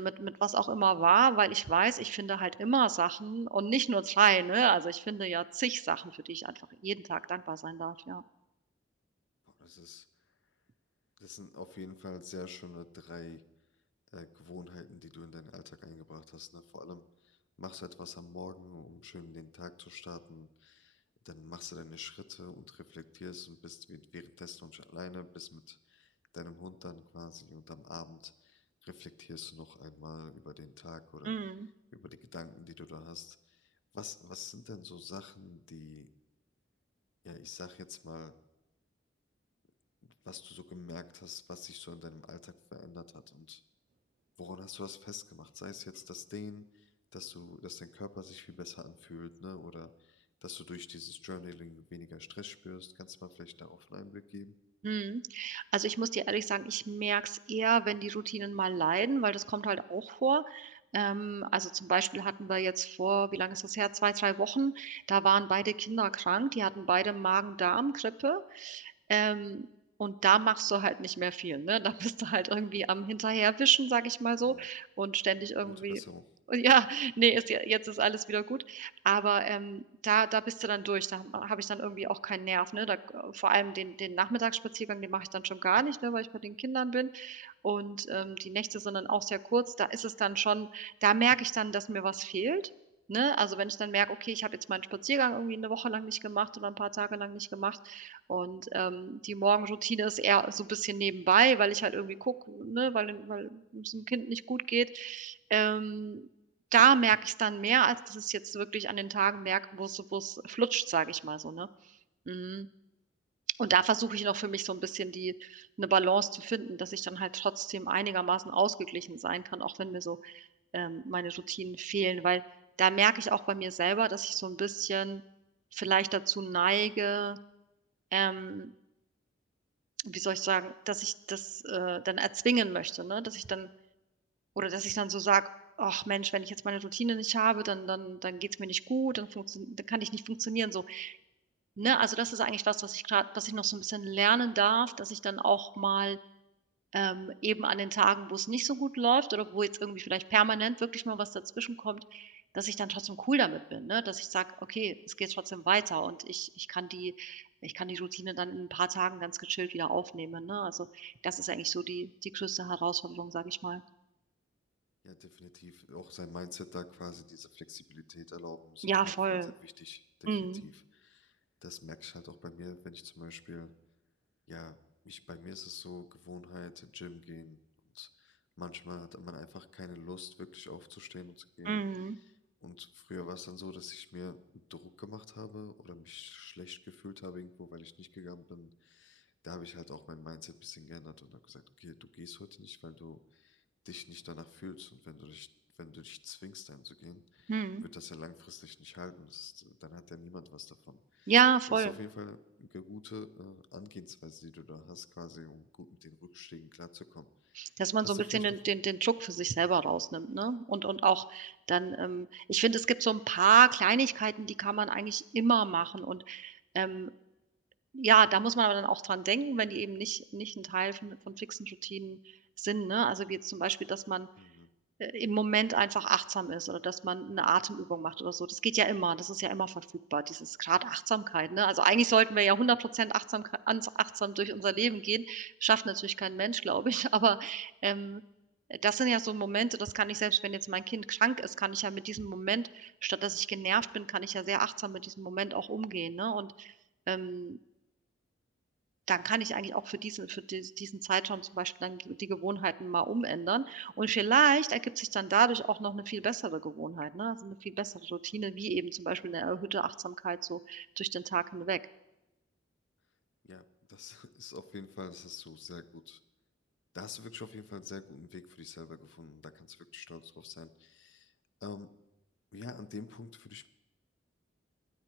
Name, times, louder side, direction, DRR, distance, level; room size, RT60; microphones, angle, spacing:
voice 1, 0.0-6.5 6.8-8.2 31.3-31.7 54.8-69.7 70.0-76.0 76.5-92.6 93.1-106.3 106.7-111.7 112.3-112.7 113.6-120.5 120.7-122.4 122.8-125.2 125.7-127.4 128.1-128.7 130.0-133.7 134.6-135.4 135.8-141.2 141.8-146.2 146.9-163.8 168.8-169.5 170.3-170.6 181.7-182.2 197.5-197.8 201.3-201.9 207.6-217.1 217.9-222.2 222.6-224.3 225.0-229.9 230.1-238.2 238.7-246.7 247.1-247.6 249.1-261.8, right 7 dB, 45° right, 17 dB, 0.4 m, -30 dB
voice 2, 9.6-10.0 11.2-13.4 14.1-31.4 31.9-33.4 33.9-36.1 37.2-38.3 40.2-43.6 44.4-46.7 47.1-54.5 74.4-74.6 75.6-76.3 165.0-171.3 171.6-173.7 174.5-174.8 175.0-177.6 177.9-181.8 182.6-195.5 195.8-197.5 197.8-201.3 201.7-205.7 206.0-207.7 208.0-208.6 224.4-224.7 263.4-266.2 266.9-271.3 271.6-271.9 272.5-273.7, left 5 dB, 85° left, 14 dB, 0.7 m, -47 dB
22.5 x 9.6 x 4.5 m, 0.96 s
head